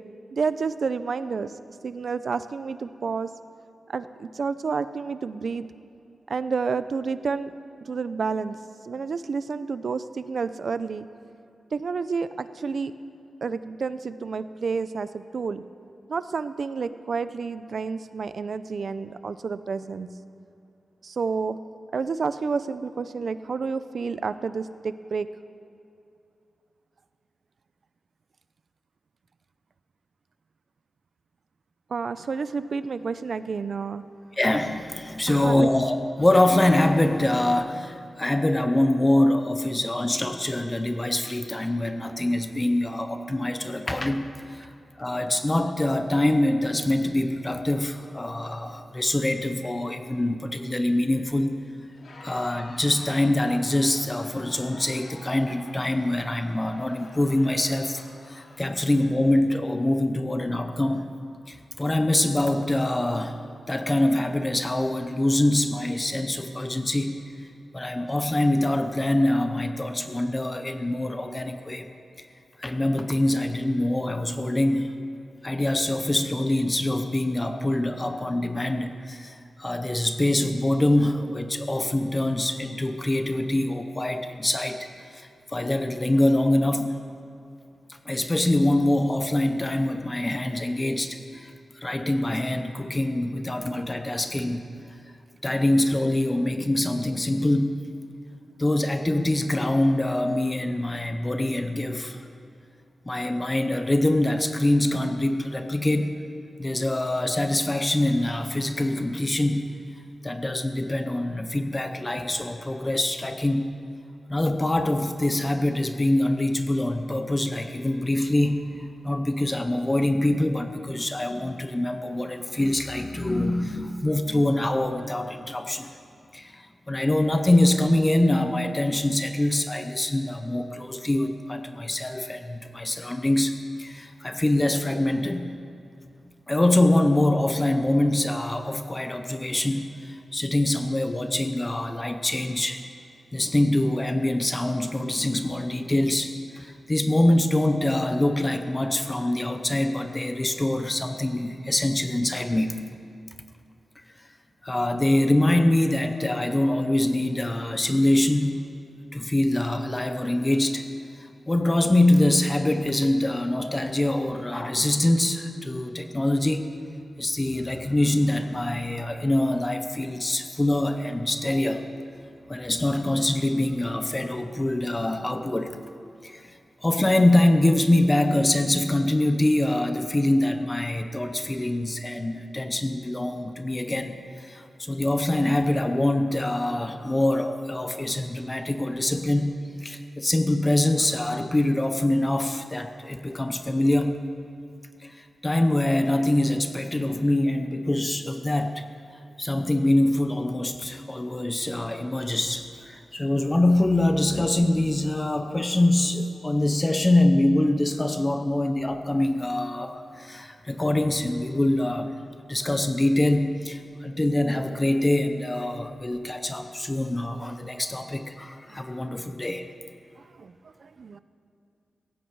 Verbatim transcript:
They are just the reminders, signals asking me to pause, and it's also asking me to breathe and uh, to return to the balance. When I just listen to those signals early, technology actually returns it to my place as a tool, not something like quietly drains my energy and also the presence. So I will just ask you a simple question like, how do you feel after this tech break? Uh, so just repeat my question again. Uh, uh, like, So, what offline habit, uh, habit I want more of is uh, unstructured uh, device-free time where nothing is being uh, optimized or recorded. Uh, it's not uh, time that's meant to be productive, uh, restorative, or even particularly meaningful. Uh, just time that exists uh, for its own sake, the kind of time where I'm uh, not improving myself, capturing a moment, or moving toward an outcome. What I miss about uh, that kind of habit is how it loosens my sense of urgency. When I'm offline without a plan, uh, my thoughts wander in more organic way. I remember things I didn't know I was holding. Ideas surface slowly instead of being uh, pulled up on demand. Uh, there's a space of boredom which often turns into creativity or quiet insight if I let it linger long enough. I especially want more offline time with my hands engaged, writing by hand, cooking without multitasking, tidying slowly, or making something simple. Those activities ground uh, me in my body and give my mind a rhythm that screens can't re- replicate. There's a satisfaction in uh, physical completion that doesn't depend on feedback, likes, or progress tracking. Another part of this habit is being unreachable on purpose, like even briefly, not because I'm avoiding people, but because I want to remember what it feels like to move through an hour without interruption. When I know nothing is coming in, uh, my attention settles. I listen uh, more closely with, uh, to myself and to my surroundings. I feel less fragmented. I also want more offline moments uh, of quiet observation, sitting somewhere watching uh, light change, listening to ambient sounds, noticing small details. These moments don't uh, look like much from the outside, but they restore something essential inside me. Uh, they remind me that uh, I don't always need uh, simulation to feel uh, alive or engaged. What draws me to this habit isn't uh, nostalgia or uh, resistance to technology, it's the recognition that my uh, inner life feels fuller and steadier when it's not constantly being uh, fed or pulled uh, outward. Offline time gives me back a sense of continuity, uh, the feeling that my thoughts, feelings, and attention belong to me again. So, the offline habit I want uh, more of isn't dramatic or discipline. It's simple presence, uh, repeated often enough that it becomes familiar. Time where nothing is expected of me, and because of that, something meaningful almost always uh, emerges. So it was wonderful uh, discussing these uh, questions on this session, and we will discuss a lot more in the upcoming uh, recordings, and we will uh, discuss in detail. Until then, have a great day, and uh, we'll catch up soon uh, on the next topic. Have a wonderful day.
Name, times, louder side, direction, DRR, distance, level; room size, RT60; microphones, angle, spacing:
voice 1, 0.3-1.5 1.8-3.3 3.9-5.7 6.3-7.5 7.8-8.6 8.8-11.1 11.7-12.9 13.4-15.6 16.1-20.1 21.0-21.6 21.9-25.3 31.9-34.0 35.3-35.7 218.7-218.8 220.2-220.5 220.8-221.2, right 5 dB, 55° right, 13 dB, 0.5 m, -30 dB
voice 2, 34.4-44.7 45.0-51.6 52.2-58.0 58.3-61.1 61.5-63.4 63.7-67.2 67.7-71.9 72.2-72.3 72.6-75.0 75.4-87.0 88.1-94.6 95.4-97.9 98.6-102.3 103.1-106.1 106.6-109.7 110.2-113.8 114.3-126.0 126.3-135.5 136.5-142.8 143.3-152.8 154.6-158.6 159.1-166.7 167.2-171.8 172.5-175.8 176.2-176.5 176.8-189.5 189.8-194.2 195.0-198.8 199.4-212.1 212.5-219.6, left 1 dB, 15° left, 7 dB, 0.7 m, -24 dB
Crowd, 51.9-59.4, left 2 dB, 75° left, 2.5 m, -48 dB
16.5 x 15.5 x 4.7 m, 2.5 s
wide cardioid pair, 160°, 0 cm